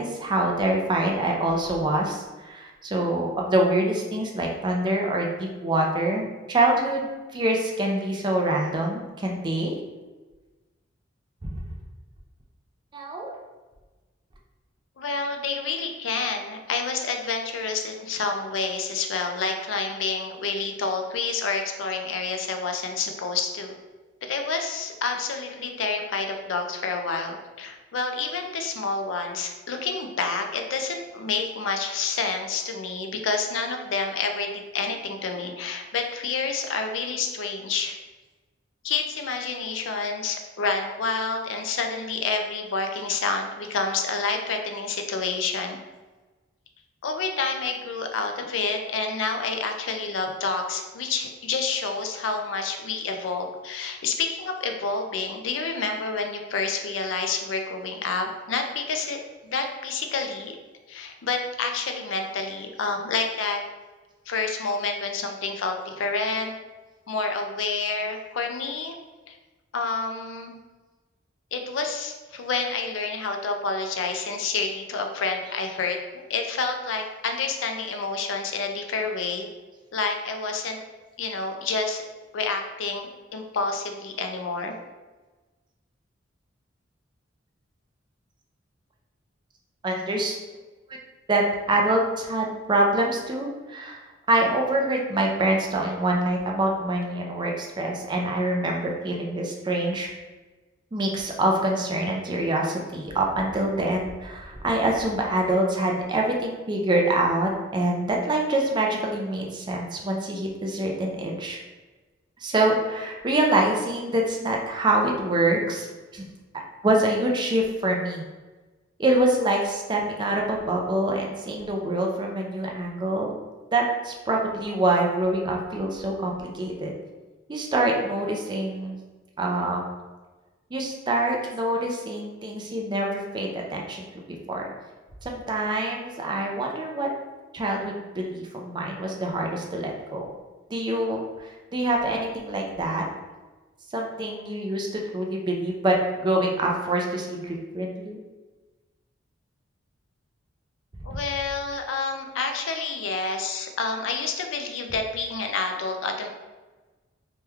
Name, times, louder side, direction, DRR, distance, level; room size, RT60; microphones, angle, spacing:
voice 1, 0.0-9.8 11.5-11.6 12.9-13.4 75.4-75.5 89.8-90.4 91.3-94.0 94.3-100.1 100.9-111.6 112.4-116.3 116.8-118.2 119.0-123.4 123.7-126.9 127.5-129.0 129.4-129.8 130.7-134.7 135.2-137.1 137.5-140.3 140.7-143.0 143.9-148.2 151.1-151.2, right 1 dB, 25° right, 0 dB, 0.4 m, -25 dB
voice 2, 15.0-23.7 24.2-38.0 38.8-45.8 47.0-60.6 60.9-63.6 64.3-66.5 67.1-69.0 69.3-69.4 69.7-70.6 71.5-76.0 76.3-79.5 79.9-80.8 81.2-82.0 82.3-84.7 151.0-156.3, left 4 dB, 80° left, 5 dB, 0.4 m, -28 dB
3.0 x 2.2 x 3.3 m, 1.2 s
head